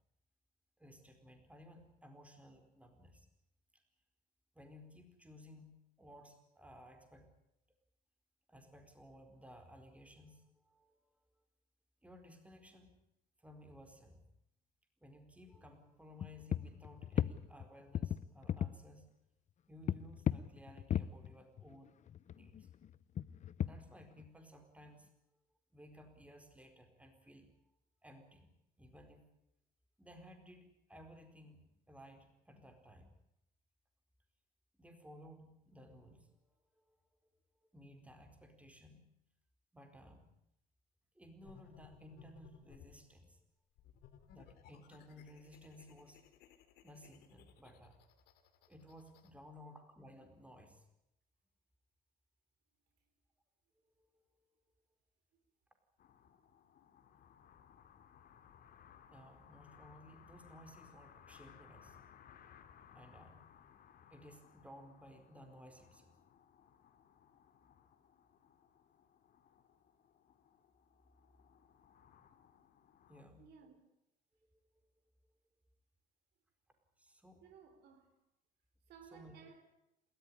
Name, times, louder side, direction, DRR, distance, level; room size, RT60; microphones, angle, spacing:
voice 1, 0.8-3.3 3.7-3.8 4.5-7.3 8.5-11.1 12.0-13.0 13.4-14.2 15.0-19.1 19.7-21.9 22.3-22.7 23.6-25.1 25.7-27.5 28.0-28.5 28.8-29.2 30.0-33.1 34.8-36.4 36.7-37.0 37.7-39.0 39.7-40.3 41.1-43.4 44.3-46.2 46.8-48.0 48.7-50.9 53.8-54.4 59.1-62.0 62.9-63.4 64.1-66.1 73.1-73.5 74.5-74.6 77.0-77.5 79.1-79.3, equal, 10° right, 5 dB, 4.6 m, -57 dB
sound 1, 15.5-15.7 16.2-17.7 17.9-18.8 19.8-21.7 22.1-24.3, left 9 dB, 45° left, 0.8 m, -37 dB
sound 2, 41.4-43.0 43.8-49.3, left 9 dB, 80° left, 3.1 m, -61 dB
sound 3, 56.0-73.3, left 8 dB, 60° left, 2.9 m, -63 dB
voice 2, 73.4-73.8 77.4-78.2 78.9-79.7, right 6 dB, 75° right, 9 dB, 3.9 m, -58 dB
29.0 x 14.0 x 10.0 m, 0.82 s
cardioid pair, 110°, 17 cm